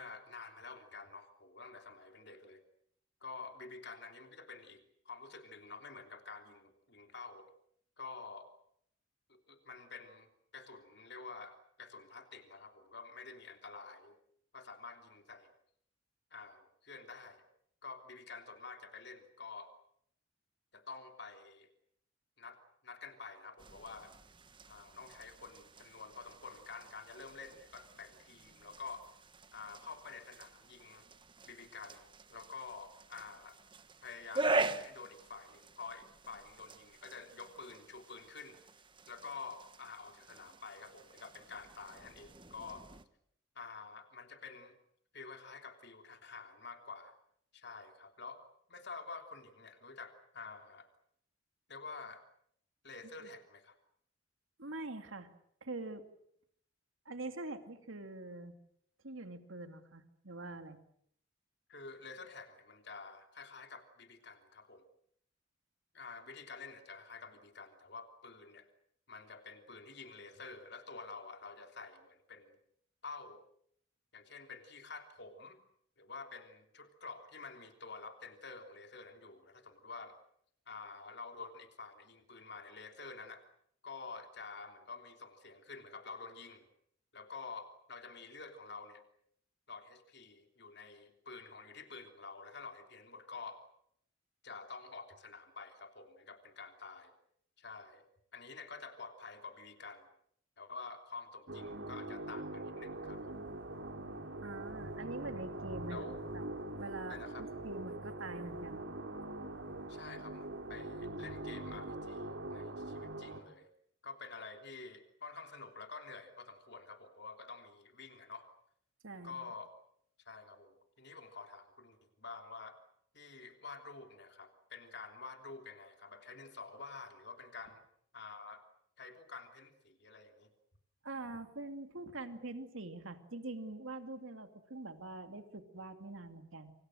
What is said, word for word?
นานมาแล้วเหมือนกันเนาะโหตั้งแต่สมัยเป็นเด็กเลยก็บีบีกันอันนี้มันก็จะเป็นอีกความรู้สึกหนึ่งเนาะไม่เหมือนกับการยิงยิงเป้าก็มันเป็นกระสุนเรียกว่ากระสุนพลาสติกนะครับผมก็ไม่ได้มีอันตรายก็สามารถยิงใส่อ่าเพื่อนได้ก็บีบีกันส่วนมากจะไปเล่นก็จะต้องไปนัดนัดกันไปนะครับผมเพราะว่าต้องใช้คนจำนวนพอสมควรเหมือนกันการจะเริ่มเล่นก็แบ่งทีมแล้วก็เข้าไปในสนามยิงบีบีกันแล้วก็พยายามให้โดนอีกฝ่ายหนึ่งพออีกฝ่ายหนึ่งโดนยิงก็จะยกปืนชูปืนขึ้นแล้วก็ออกจากสนามไปครับผมเหมือนกับเป็นการตายนั่นเองก็มันจะเป็นฟีลคล้ายๆกับฟีลทหารมากกว่าใช่ครับแล้วไม่ทราบว่าคุณหญิงเนี่ยรู้จักเรียกว่าเลเซอร์แท็กไหมครับไม่ค่ะคืออันเลเซอร์แท็กนี่คือที่อยู่ในปืนเหรอคะหรือว่าอะไรคือเลเซอร์แท็กเนี่ยมันจะคล้ายๆกับบีบีกันครับผมวิธีการเล่นเนี่ยจะคล้ายๆกับบีบีกันแต่ว่าปืนเนี่ยมันจะเป็นปืนที่ยิงเลเซอร์แล้วตัวเราอ่ะเราจะใส่เหมือนเป็นเป้าอย่างเช่นเป็นที่คาดผมหรือว่าเป็นชุดเกราะที่มันมีตัวรับเซนเซอร์ของเลเซอร์นั้นอยู่แล้วถ้าสมมติว่าเราโดนอีกฝ่ายยิงปืนมาในเลเซอร์นั้นอ่ะก็จะเหมือนก็มีส่งเสียงขึ้นเหมือนกับเราโดนยิงแล้วก็เราจะมีเลือดของเราเนี่ยหลอด เอช พี อยู่ในปืนของอยู่ที่ปืนของเราแล้วถ้าหลอด เอช พี นั้นหมดก็จะต้องออกจากสนามไปครับผมเหมือนกับเป็นการตายใช่อันนี้เนี่ยก็จะปลอดภัยกว่าบีบีกันแต่ว่าความสมจริงก็อาจจะต่างกันนิดนึงครับอ่าอันนี้เหมือนในเกมแล้วเวลา เอช พี หมดก็ตายเหมือนกันใช่ครับไปเล่นเกม อาร์ พี จี ในชีวิตจริงเลยก็เป็นอะไรที่ค่อนข้างสนุกแล้วก็เหนื่อยพอสมควรครับผมเพราะว่าก็ต้องมีวิ่งนะเนาะก็ใช่ครับผมทีนี้ผมขอถามคุณหญิงบ้างว่าที่วาดรูปเนี่ยครับเป็นการวาดรูปยังไงครับแบบใช้ดินสอวาดหรือว่าเป็นการอ่าใช้ผู้กันเพ้นสีอะไรอย่างนี้อ่าเป็นผู้กันเพ้นสีค่ะจริงๆวาดรูปเนี่ยเราก็เพิ่งแบบว่าได้ฝึกวาดไม่นานเหมือนกัน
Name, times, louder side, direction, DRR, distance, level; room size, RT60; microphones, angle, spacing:
voice 1, 0.0-2.6 3.2-7.5 8.0-8.5 9.3-14.2 14.5-15.5 16.3-17.4 17.8-19.7 20.7-21.7 22.4-24.1 24.7-29.1 29.5-31.1 31.4-33.6 34.0-38.6 39.1-42.8 43.5-44.7 45.1-47.1 47.5-48.4 48.7-50.9 51.7-52.2 52.8-53.7 61.7-64.8 65.9-68.7 69.1-72.6 73.0-73.4 74.1-75.6 76.0-80.1 80.7-83.4 83.8-86.6 87.1-89.0 89.7-93.6 94.4-97.1 97.6-98.0 98.3-100.1 100.6-103.4 105.9-106.2 107.1-107.4 109.9-113.7 114.0-118.5 119.2-119.7 120.2-122.8 123.1-127.8 128.1-128.6 129.0-130.5, left 4 dB, 55° left, 5 dB, 3.4 m, -49 dB
sound 1, 23.6-43.1, right 2 dB, 25° right, 1.3 m, -43 dB
voice 2, 54.6-55.3 55.6-56.0 57.1-58.5 59.0-60.8 104.4-106.4 106.8-108.8 119.0-119.4 131.0-136.7, right 2 dB, 85° right, 8 dB, 2.6 m, -44 dB
sound 2, 101.5-113.4, right 1 dB, 65° right, 3.0 m, -43 dB
28.0 x 26.5 x 6.5 m, 0.69 s
head